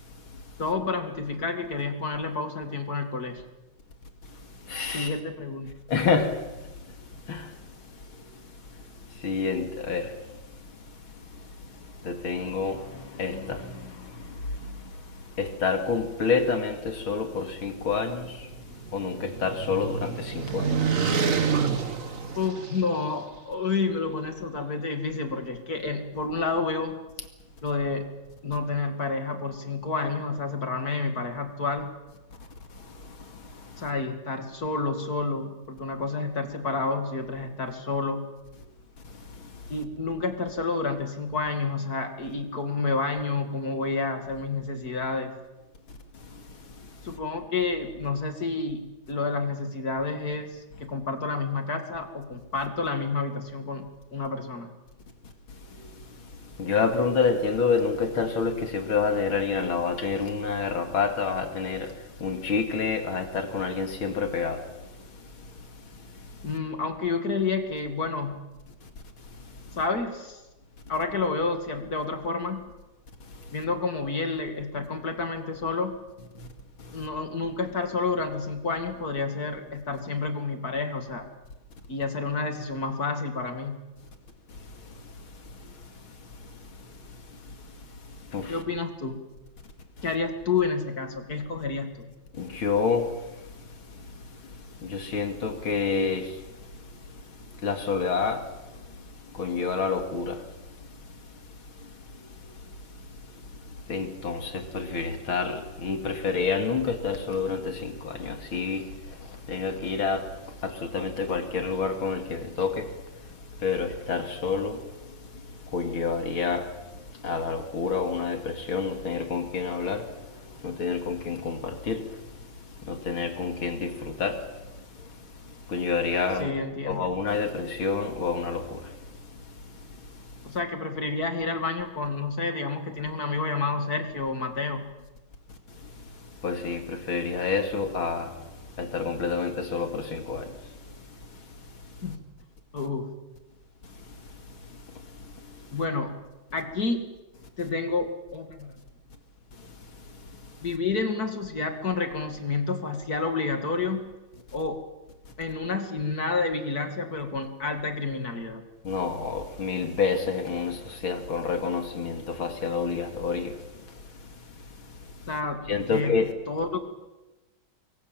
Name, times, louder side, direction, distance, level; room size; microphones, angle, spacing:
voice 1, 0.6-3.4 4.9-5.7 22.4-27.0 27.6-28.1 28.4-31.9 33.8-38.3 39.7-45.3 47.0-54.7 66.4-68.5 69.8-70.4 70.9-72.6 73.5-75.9 76.9-81.3 81.9-83.8 88.5-89.2 90.0-92.1 126.4-127.1 130.4-134.9 142.0-142.2 142.7-143.1 145.7-146.2 146.5-147.1 147.6-148.8 150.6-154.1 154.5-154.8 155.4-158.6 165.3-166.8, left 4 dB, 50° left, 3.0 m, -29 dB
voice 2, 4.7-5.2 5.9-6.3 7.3-7.5 9.2-10.1 12.0-14.0 15.4-18.3 18.9-20.8 56.6-61.9 62.2-64.6 88.3-88.6 92.4-93.1 94.8-96.3 97.6-98.4 99.4-100.4 103.9-108.8 109.5-110.2 110.6-112.8 113.6-114.8 115.7-116.6 117.2-120.0 120.6-122.0 122.9-124.4 125.7-126.5 126.8-128.8 136.4-138.3 138.8-140.4 158.8-163.6 165.7-166.3, left 5 dB, 90° left, 3.2 m, -28 dB
sound 1, 18.4-23.1, right 6 dB, 45° right, 1.8 m, -28 dB
25.5 x 22.0 x 7.5 m
omnidirectional pair, 2.2 m